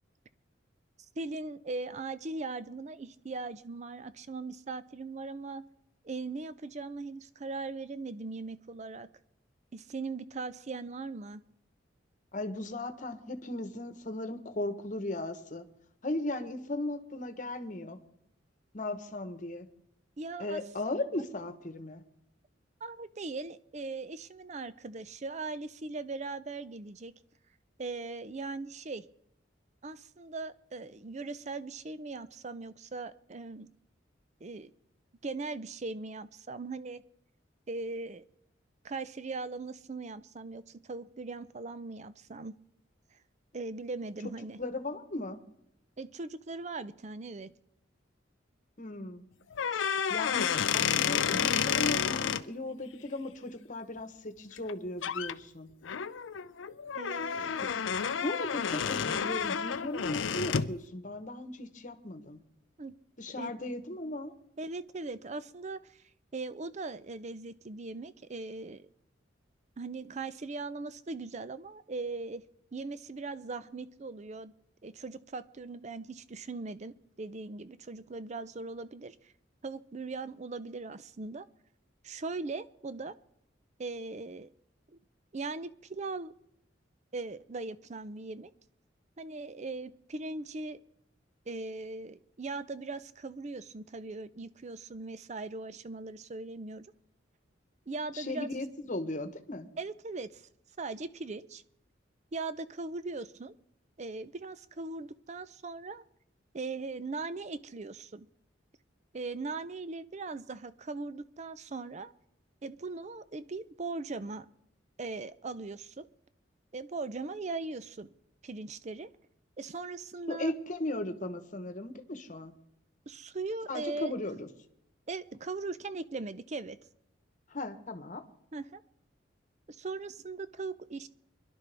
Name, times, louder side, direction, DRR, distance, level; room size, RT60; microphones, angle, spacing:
voice 1, 1.2-5.6 6.0-9.1 9.7-11.4 20.2-20.6 22.8-27.1 27.8-29.1 29.8-33.7 34.4-34.7 35.2-37.0 37.7-38.2 38.8-42.5 43.1-43.2 43.5-44.6 46.0-47.5 56.9-57.7 58.0-58.1 62.8-63.0 63.3-63.5 64.6-66.0 66.3-68.9 69.8-72.4 72.7-74.5 74.8-79.2 79.6-81.5 82.0-83.1 83.8-84.5 84.9-85.0 85.3-86.3 87.1-88.5 89.2-90.8 91.5-96.9 97.9-98.5 99.8-100.5 100.8-101.6 102.3-103.5 104.0-106.0 106.5-108.3 109.1-112.1 112.6-114.5 115.0-116.1 116.7-118.1 118.4-119.1 119.6-120.5 123.1-124.2 125.1-126.8 128.5-128.8 129.7-131.1, right 3 dB, 35° right, 14 dB, 0.5 m, -39 dB
voice 2, 12.3-15.6 16.0-18.0 18.7-19.7 20.4-22.0 44.6-45.4 48.8-49.2 50.1-55.7 58.2-62.4 63.2-64.3 98.1-99.7 120.3-122.5 123.7-124.5 127.5-128.2, left 2 dB, 40° left, 9 dB, 1.1 m, -37 dB
sound 1, 49.5-52.4 54.6-54.7 55.0-55.3 55.8-60.8, left 7 dB, 85° left, 0.5 m, -30 dB
25.0 x 11.5 x 3.4 m, 0.75 s
head